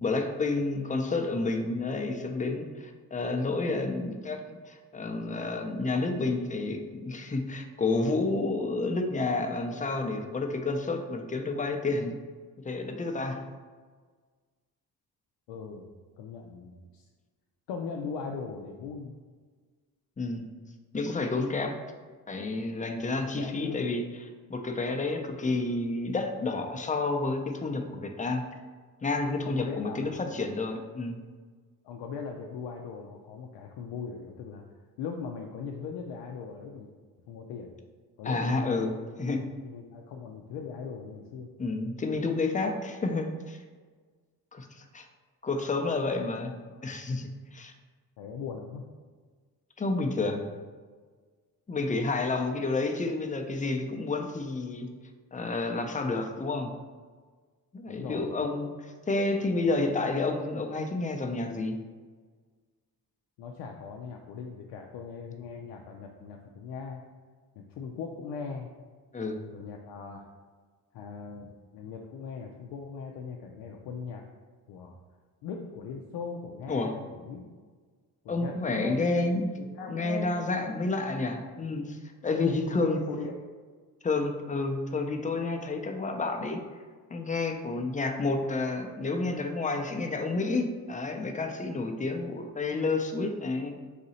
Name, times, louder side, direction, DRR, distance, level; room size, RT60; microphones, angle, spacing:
voice 1, 0.0-12.1 12.6-13.4 20.2-20.5 20.9-21.8 22.3-24.0 24.5-28.4 29.0-31.2 38.2-38.9 39.2-39.4 41.6-43.6 44.5-45.1 45.4-46.5 46.8-47.7 49.8-50.4 51.7-54.9 55.3-56.7 57.7-61.8 69.1-69.4 76.7-76.9 78.3-79.5 79.9-82.0 82.2-83.0 84.0-86.6 87.1-93.8, left 3 dB, 20° left, 4 dB, 0.6 m, -30 dB
voice 2, 15.5-15.9 16.2-17.1 17.7-19.1 23.2-23.9 29.4-30.2 31.8-34.6 35.0-36.9 37.3-37.7 38.2-39.0 39.6-41.5 48.2-48.9 57.9-58.3 63.4-67.0 67.6-68.7 69.5-70.3 70.9-74.2 74.7-75.0 75.4-77.5 78.2-79.0 79.6-80.5 82.7-83.3, left 5 dB, 85° left, 1 dB, 0.5 m, -39 dB
4.1 x 2.7 x 4.1 m, 1.5 s
supercardioid pair, 60°, 40 cm